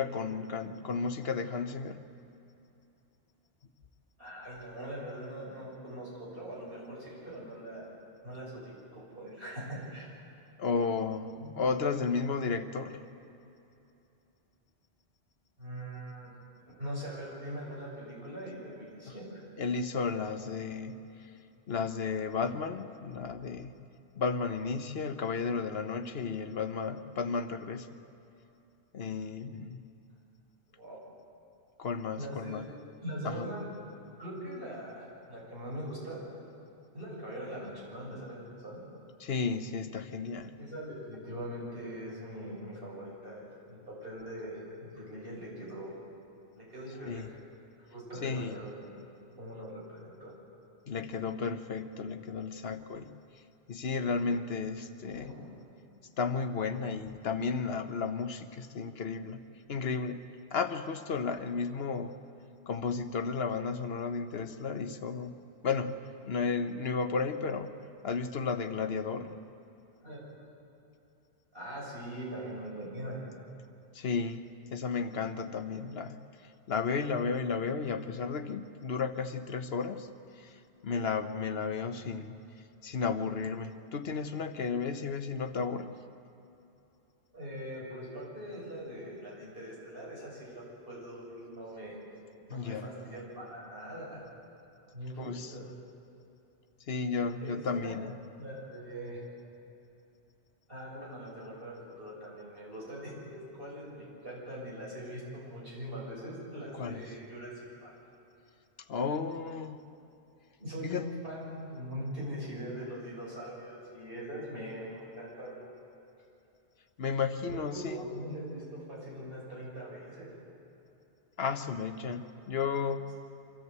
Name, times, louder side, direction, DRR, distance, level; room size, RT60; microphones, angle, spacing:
voice 1, 0.0-2.0 10.6-11.3 11.6-13.0 19.6-21.0 21.7-23.7 24.1-27.9 28.9-29.8 31.8-32.7 33.2-33.5 39.2-40.5 47.1-47.3 48.2-48.6 50.9-53.1 53.7-55.3 56.2-59.4 59.7-60.2 60.5-62.1 62.7-65.3 65.6-65.9 66.3-67.7 68.0-69.4 73.9-74.4 74.7-76.2 76.7-80.1 80.8-82.4 82.8-85.9 92.5-92.9 95.2-95.5 96.9-98.2 106.8-107.0 108.9-109.8 110.9-111.0 117.0-117.9 121.4-123.1, left 5 dB, 70° left, 8 dB, 1.2 m, -33 dB
voice 2, 4.2-7.9 8.2-10.1 11.4-11.6 15.6-16.3 16.8-19.4 30.8-31.0 32.2-32.7 33.0-33.7 34.2-36.2 36.9-38.8 40.6-45.9 46.5-47.3 47.9-48.9 49.4-50.3 55.1-55.5 70.0-70.2 71.5-73.2 87.3-92.0 92.5-94.3 94.9-95.7 97.4-98.0 98.4-99.2 100.7-107.9 110.6-115.6 117.5-120.4, equal, 60° right, -6 dB, 7.3 m, -42 dB
25.0 x 14.0 x 8.2 m, 2.9 s
omnidirectional pair, 1.1 m